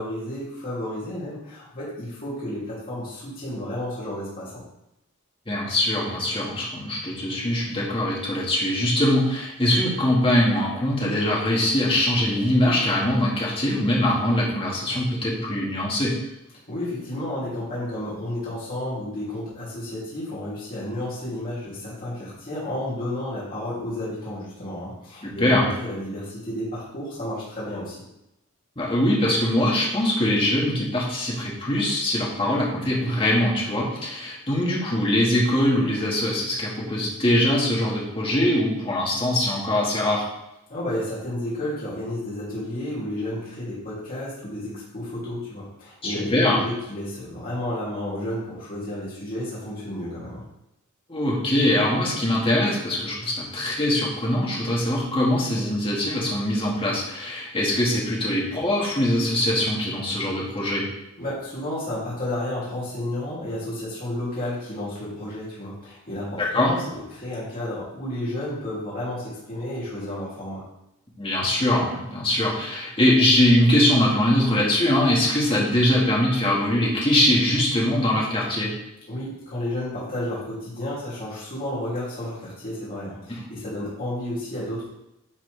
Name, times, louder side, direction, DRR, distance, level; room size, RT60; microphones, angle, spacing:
voice 1, 0.0-4.6 16.7-28.0 40.7-50.4 61.2-66.8 67.1-70.6 79.1-84.9, left 1 dB, 40° left, -10 dB, 2.7 m, -32 dB
voice 2, 5.5-16.1 25.2-25.7 28.7-40.3 46.0-46.6 51.1-60.8 66.4-66.7 71.2-78.7, left 1 dB, 25° left, -4 dB, 1.7 m, -22 dB
9.9 x 4.4 x 3.3 m, 0.89 s
head